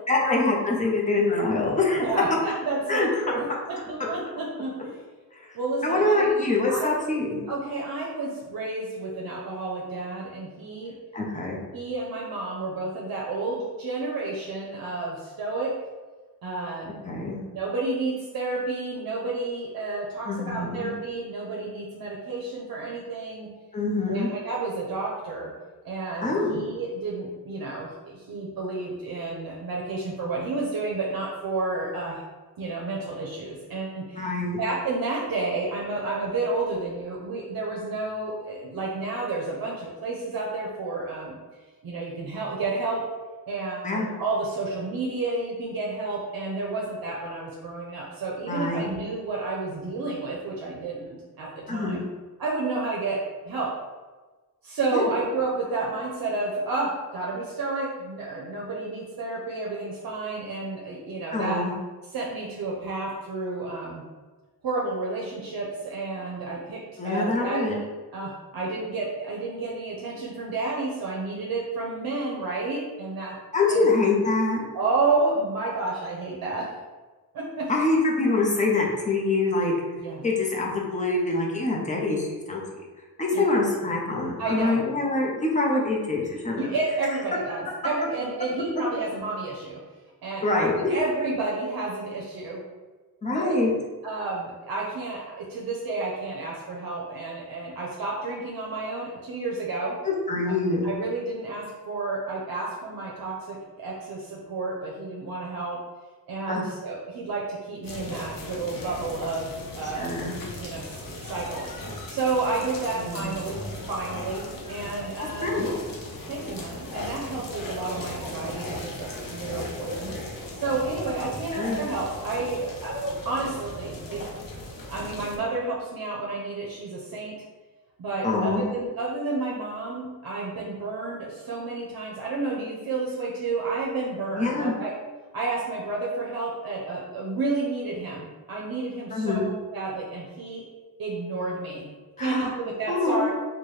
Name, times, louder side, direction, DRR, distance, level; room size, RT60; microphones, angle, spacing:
voice 1, 0.1-2.1 2.9-3.1 5.4-5.5 5.8-7.4 11.1-11.6 17.0-17.4 20.3-20.9 23.7-24.3 26.2-26.6 34.2-34.6 43.8-44.1 48.5-48.8 51.7-52.0 54.9-55.1 61.3-61.7 67.0-67.8 73.5-74.7 77.7-79.7 80.2-82.6 83.2-86.7 90.4-91.0 93.2-93.7 100.0-100.9 106.5-106.6 109.9-110.3 113.0-113.3 115.4-115.7 121.5-121.8 128.2-128.6 134.4-134.7 139.1-139.5 142.2-142.5 142.9-143.3, left 2 dB, 20° left, -2 dB, 0.7 m, -25 dB
voice 2, 2.0-5.0 5.5-6.3 6.6-7.0 7.5-10.9 11.7-15.7 16.4-17.0 17.5-23.5 24.1-25.5 25.8-32.2 32.6-34.3 34.6-41.4 41.8-43.0 43.5-52.0 52.4-53.2 53.4-53.7 54.6-61.6 62.1-64.0 64.6-67.8 68.1-73.4 73.7-73.9 74.7-76.7 77.3-77.7 80.0-80.2 83.3-83.4 84.4-84.8 86.5-89.8 90.2-92.6 93.3-93.6 94.0-100.0 100.4-100.5 100.8-105.8 106.3-110.2 110.6-111.6 112.1-113.6 113.9-115.6 116.3-120.1 120.5-122.9 123.2-124.2 124.9-127.3 128.0-134.9 135.3-140.6 141.0-141.9 142.2-143.3, right 3 dB, 65° right, -4 dB, 0.7 m, -31 dB
sound 1, 107.8-125.4, left 1 dB, 60° left, 0.9 m, -37 dB
4.4 x 2.3 x 3.2 m, 1.3 s
wide cardioid pair, 115°, 38 cm